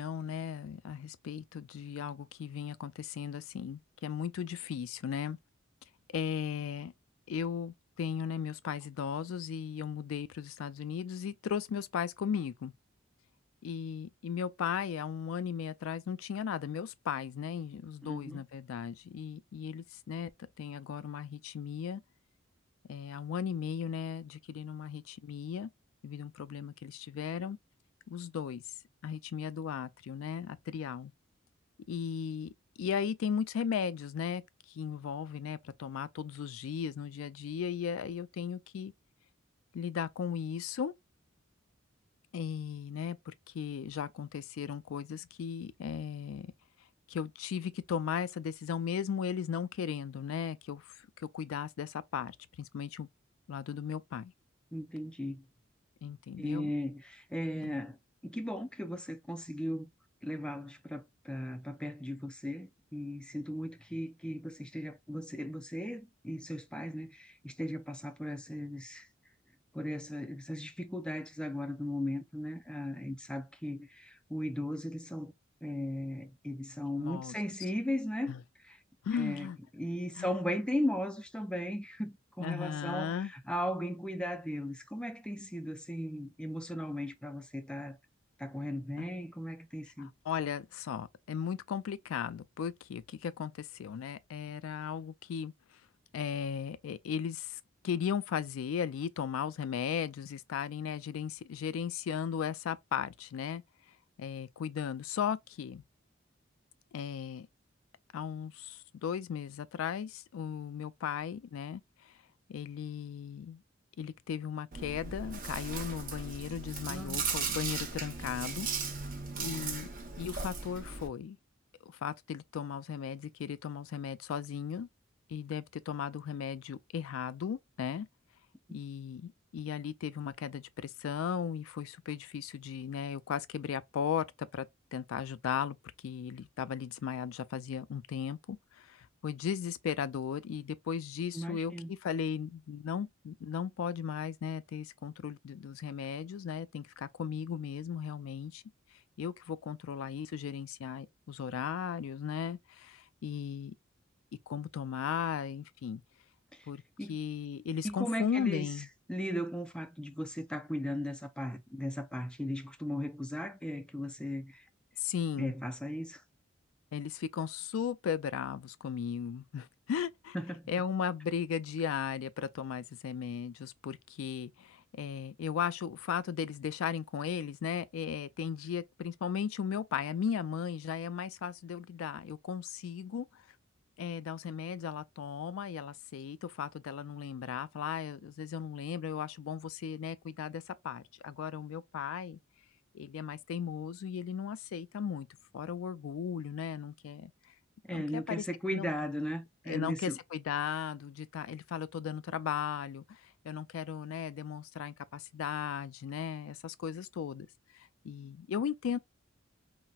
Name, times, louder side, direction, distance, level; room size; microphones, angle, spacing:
voice 1, 0.0-5.4 6.1-6.9 7.3-12.7 13.6-20.3 20.6-22.0 22.9-25.7 26.0-27.6 28.1-28.6 29.0-31.1 31.9-32.5 32.8-38.9 39.7-40.9 42.3-46.5 47.1-50.9 51.2-53.1 53.5-54.3 56.0-56.7 57.6-57.7 77.0-77.4 78.3-78.4 79.0-79.6 80.2-80.3 82.4-83.3 89.0-89.1 90.0-95.5 96.1-103.6 104.2-105.8 106.9-107.5 108.1-111.8 112.5-113.6 114.0-118.7 119.4-119.9 120.2-121.4 121.9-124.9 125.3-128.1 128.7-134.7 134.9-135.8 136.0-148.6 149.2-153.8 154.5-156.0 156.7-156.8 157.1-158.9 165.0-165.5 166.9-170.4 170.7-183.3 184.0-192.4 192.9-195.3 195.5-197.3 197.9-198.4 198.7-198.9 199.7-207.5 208.0-209.0, left 8 dB, 85° left, 0.3 m, -36 dB
voice 2, 18.0-18.4 54.7-55.4 56.4-58.0 58.2-59.9 60.2-69.1 69.7-75.3 75.6-78.3 78.6-78.8 79.1-88.0 88.4-90.1 116.9-117.3 141.3-141.9 156.5-156.7 157.0-157.2 157.8-158.7 159.1-164.6 165.4-166.2 170.3-170.7 197.8-200.2, equal, 5° left, 0.4 m, -37 dB
Chewing mastication, 114.7-121.1, right 5 dB, 45° right, 0.6 m, -37 dB
4.1 x 2.1 x 2.3 m
head